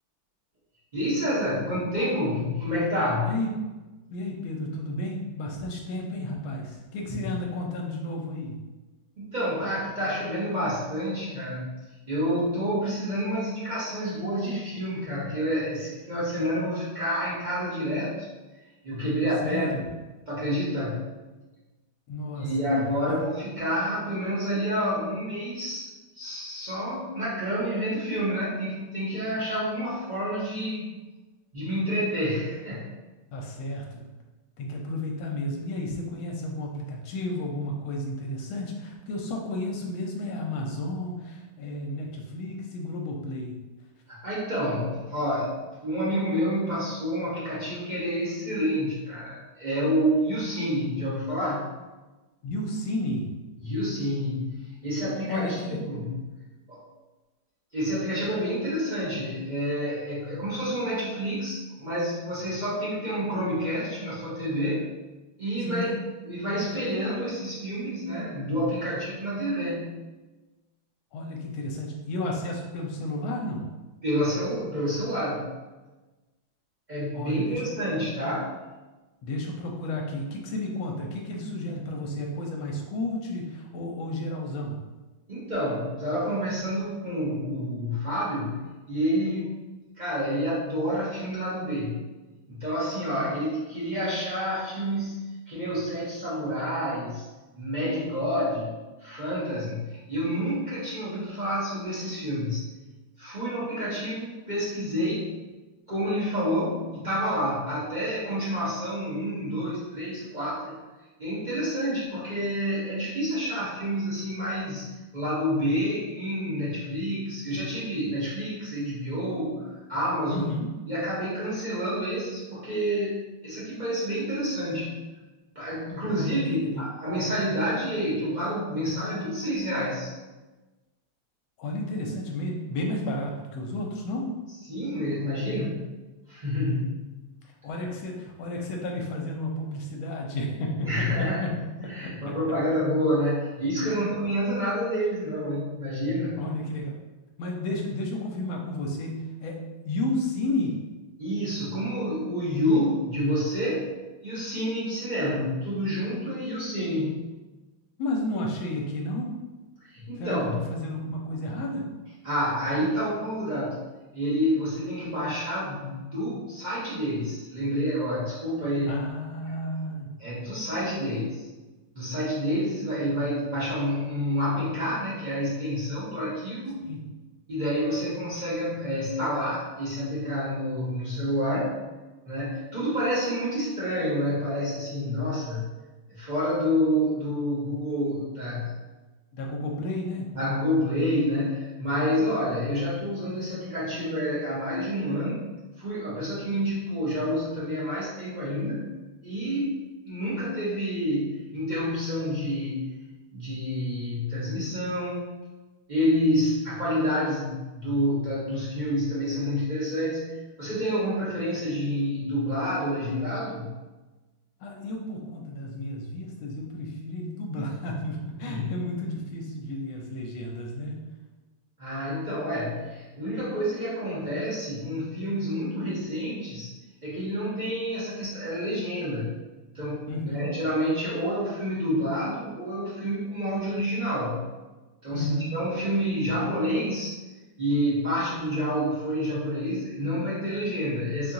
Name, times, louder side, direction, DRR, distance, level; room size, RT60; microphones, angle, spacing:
voice 1, 0.9-3.4 7.1-7.2 9.2-11.7 12.1-18.3 18.8-19.7 20.3-21.0 22.3-25.9 26.1-30.9 31.5-32.9 44.1-51.7 53.6-56.4 56.7-56.8 57.7-64.9 65.4-65.9 66.2-70.0 74.0-75.5 76.9-78.5 85.3-89.5 90.0-92.1 92.5-95.2 95.5-97.3 97.6-102.6 103.2-105.4 105.9-110.8 111.2-114.9 115.1-120.5 120.9-125.1 125.5-130.1 134.7-135.9 136.3-137.1 140.8-141.6 141.9-146.4 151.2-153.9 154.2-157.2 159.9-160.6 162.2-163.8 164.1-169.0 170.2-171.4 171.9-176.8 177.5-181.7 182.2-185.7 186.1-188.8 190.3-195.5 195.8-198.9 199.2-202.9 203.3-205.4 205.9-213.7 218.4-218.7 221.8-226.7 227.0-229.3 229.7-234.5 235.0-237.1 237.6-241.3, equal, 60° right, -10 dB, 0.4 m, -28 dB
voice 2, 4.1-8.6 19.4-19.9 22.1-22.5 23.1-23.2 33.3-34.1 34.6-43.6 52.4-53.3 55.3-55.9 65.7-66.0 71.1-73.7 77.1-77.7 79.2-84.8 93.2-93.5 120.3-120.7 126.2-126.8 131.6-134.3 137.4-141.5 141.8-142.3 143.9-144.1 146.4-146.9 147.4-150.8 158.0-159.3 160.2-161.9 168.9-170.1 176.8-177.0 189.3-190.3 214.6-221.0 230.1-230.6 235.1-235.6, left 1 dB, 80° left, 1 dB, 1.4 m, -32 dB
4.2 x 2.8 x 2.6 m, 1.2 s
omnidirectional pair, 2.3 m